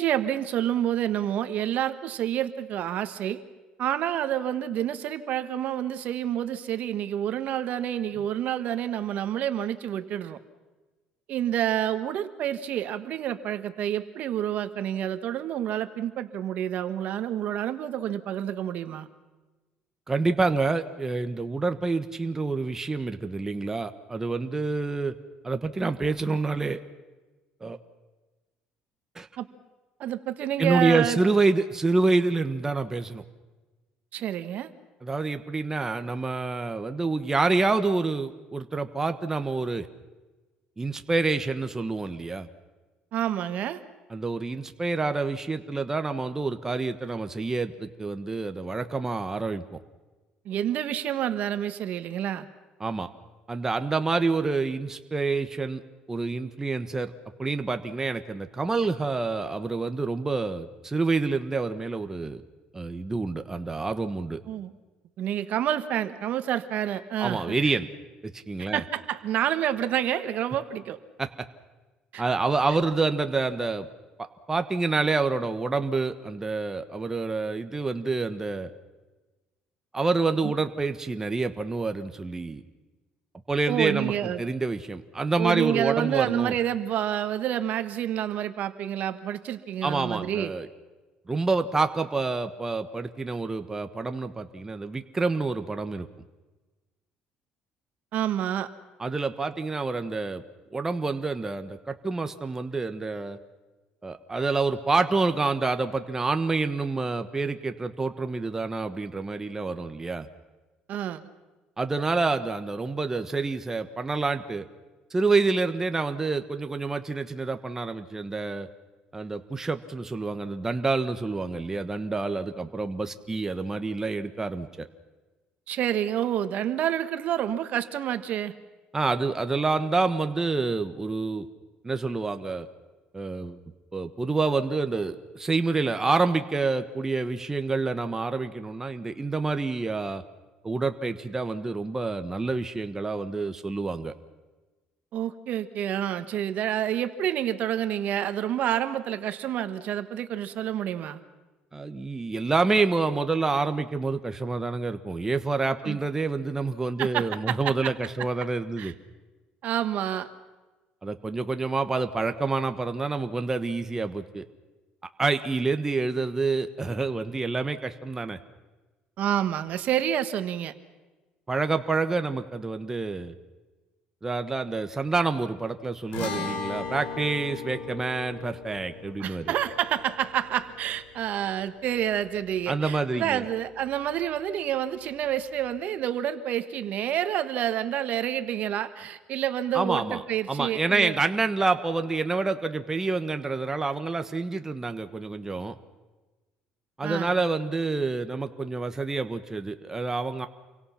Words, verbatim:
அப்படின்னு சொல்லும்போது என்னமோ, எல்லாருக்கும் செய்யறதுக்கு ஆசை. ஆனா, அத வந்து தினசரி பழக்கமா வந்து செய்யும்போது, சரி இன்னைக்கு ஒரு நாள் தானே, இன்னைக்கு ஒரு நாள் தானே நம்ம நம்மளே மன்னிச்சு விட்டுடுறோம். இந்த உடற்பயிற்சி அப்படிங்கிற பழக்கத்த எப்படி உருவாக்குனீங்க? அத தொடர்ந்து உங்களால பின்பற்ற முடியுதா? உங்களால உங்களோட அனுபவத்த கொஞ்சம் பகிர்ந்துக்க முடியுமா? கண்டிப்பாங்க. அ இந்த உடற்பயிற்சின்ற ஒரு விஷயம் இருக்குது இல்லைங்களா? அது வந்து அத பத்தி நான் பேசணும்னாலே, அ அப் அத பத்தி நீங்க என்னுடைய சிறு வயது சிறு வயதிலிருந்து தான் நான் பேசணும். சரிங்க. அதாவது எப்படின்னா, நம்ம வந்து ஒ யாரையாவது ஒரு ஒருத்தர பார்த்து நாம ஒரு இன்ஸ்பைரேஷன்னு சொல்லுவோம் இல்லையா? ஆமாங்க. அந்த ஒரு இன்ஸ்பயர் ஆற விஷயத்துல தான் நம்ம வந்து ஒரு காரியத்த நம்ம செய்யறதுக்கு வந்து அத வழக்கமா ஆரம்பிப்போம். எந்த விஷயமா இருந்தாலுமே சரி இல்லைங்களா? ஆமா. அந்த அந்த மாரி ஒரு இன்ஸ்பிரேஷன், ஒரு இன்ஃப்ளூயன்சர் அப்படின்னு பார்த்தீங்கன்னா, எனக்கு அந்த கமல் ஹ அவரு வந்து ரொம்ப சிறு வயதிலிருந்தே அவர் மேல ஒரு அ இது உண்டு. அந்த ஆர்வம் உண்டு. ஓ! நீங்க Kamal fan. Kamal sir fan. ஆ. ஆமா, வெறியன் வச்சுக்கங்களேன். நானுமே அப்படித்தாங்க. எனக்கு ரொம்ப பிடிக்கும். அ அவ அவரது அந்த அந்த அந்த பா பார்த்தீங்கனாலே அவரோட உடம்பு, அந்த அவரோட இது வந்து அந்த அவர் வந்து உடற்பயிற்சி நெறைய பண்ணுவாருன்னு சொல்லி, ஓ! அப்போலேருந்தே நீங்க நமக்கு தெரிந்த விஷயம். அந்த ஓ! மாரி நீங்க ஒரு அத உடம்பு வந்து அந்த வரணும். மாரி ஏதாவது ப இதுல மேகசின்ல அந்த மாரி பார்ப்பீங்களா? படிச்சிருக்கீங்களா ஆமா, அந்த மாதிரி? ஆமா. ரொம்ப தாக்க ப ப படுத்தின ஒரு ப படம்னு பார்த்தீங்கன்னா, அந்த விக்ரம்னு ஒரு படம் இருக்கும். ஆமா. அதுல பார்த்தீங்கன்னா, அவர் அந்த உடம்பு வந்து அந்த அந்த கட்டுமஸ்தம் வந்து அந்த அ அதுல ஒரு பாட்டும் இருக்கும். அந்த அத பத்தின ஆண்மை என்னும் அ பேருக்கேற்ற தோற்றம் இதுதானா அப்படின்ற மாரிலாம் வரும் இல்லையா? ஆ. அதனால அது அந்த ரொம்ப அது சரி ச பண்ணலான்ட்டு, சிறு வயதிலிருந்தே நான் வந்து கொஞ்சம் கொஞ்சமா சின்ன சின்னதா பண்ண ஆரம்பிச்சேன். அந்த அந்த புஷ் அப்ஸ்ன்னு சொல்லுவாங்க. அந்த தண்டால்ன்னு சொல்லுவாங்க இல்லையா? தண்டால், அதுக்கப்புறம் பஸ்கி அது மாரிலாம் எடுக்க ஆரம்பிச்சேன். சரிங்க. ஓ! தண்டால் எடுக்கிறதுலாம் ரொம்ப கஷ்டமாச்சே! ஆ அது அதெல்லாம் தான் வந்து ஒரு என்ன சொல்லுவாங்க, அ பொ பொதுவா வந்து அந்த செய்முறையில ஆரம்பிக்கக்கூடிய விஷயங்கள்ல நாம ஆரம்பிக்கணும்னா, இந்த இந்த மாரி அ உடற்பயிற்சி தான் வந்து ரொம்ப நல்ல விஷயங்களா வந்து சொல்லுவாங்க. Okay, okay. ஆ சரி. த எப்படி நீங்க தொடங்குனீங்க? அது ரொம்ப ஆரம்பத்தில கஷ்டமா இருந்துச்சு. அத பத்தி கொஞ்சம் சொல்ல முடியுமா? அ இ எல்லாமே மொ முதல்ல ஆரம்பிக்கும்போது கஷ்டமா தானங்க இருக்கும். ஏ ஃபார் ம். ஆப்பிள்ன்றதே வந்து நமக்கு வந்து மொத மொதல்ல கஷ்டமா தானே இருந்தது. ஆமா. அத கொஞ்சம் கொஞ்சமா ப அது பழக்கமான அப்புறம் தான் நமக்கு வந்து அது ஈஸியா போச்சு. அ, ஆ, இலேருந்து எழுதுறது வந்து எல்லாமே கஷ்டம் தானே. ஆமாங்க. சரியா சொன்னீங்க. பழக பழக நமக்கு அது வந்து அதான் அந்த சந்தானம் ஒரு படத்துல சொல்லுவாரு இல்லீங்களா? "Practice makes a man perfect" அப்டின்னுவாரு. ஆ சரியா தான் சொன்னீங்க. அந்த அதான் மாதிரிங்க. அது அந்த மாதிரி வந்து நீங்க வந்து சின்ன வயசுலயே வந்து இந்த உடற்பயிற்சி நேரா அதுல தண்டால இறங்கிட்டீங்களா? இல்ல வந்து ஆமா, ஆமா, ஆமா. ஓட்டப்பயிற்சி ஏன்னா இந்த எங்க அண்ணன்லாம் அப்போ வந்து என்ன விட கொஞ்சம் பெரியவங்கன்றதுனால அவங்கலாம் செஞ்சுட்டு இருந்தாங்க கொஞ்சம் கொஞ்சம். ஆ. அதனால வந்து நமக்கு கொஞ்சம் வசதியா போச்சு அது. அது அவங்க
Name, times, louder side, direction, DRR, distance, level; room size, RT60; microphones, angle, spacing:
voice 1, 0.0-3.4 3.8-10.4 11.3-19.1 29.4-29.5 30.0-31.2 34.1-34.7 43.1-43.8 50.4-52.5 64.5-64.7 65.2-67.8 68.7-71.0 72.1-72.2 80.4-80.5 83.7-84.4 85.4-90.5 98.1-98.7 110.9-111.3 125.7-128.5 145.1-151.2 155.8-156.0 157.0-157.7 158.8-158.9 159.6-160.3 169.2-170.7 179.2-191.2 197.0-197.4, right 11 dB, 60° right, 10 dB, 1.5 m, -28 dB
voice 2, 20.1-25.1 25.4-26.8 27.6-27.8 29.1-29.3 30.6-33.2 35.0-39.9 40.8-42.5 44.1-49.8 52.8-53.1 53.5-55.8 56.1-57.1 57.4-62.4 62.7-64.4 67.2-67.9 68.2-68.8 71.2-71.3 72.2-73.9 74.2-78.7 79.9-82.6 83.5-86.5 89.8-90.7 91.3-96.1 99.0-100.4 100.7-103.4 104.0-110.3 111.8-114.7 115.1-118.7 119.1-124.9 128.9-131.5 131.8-132.7 133.1-133.6 133.9-140.2 140.6-144.1 151.7-158.9 161.0-164.4 165.2-168.4 171.5-173.3 174.2-179.5 182.7-183.4 189.7-190.2 190.5-195.8 197.0-200.5, right 3 dB, 15° right, 7 dB, 1.2 m, -27 dB
sound 1, 176.1-182.6, left 4 dB, 85° left, 5.8 m, -38 dB
29.0 x 24.0 x 5.8 m, 1.2 s
cardioid pair, 120°, 3 cm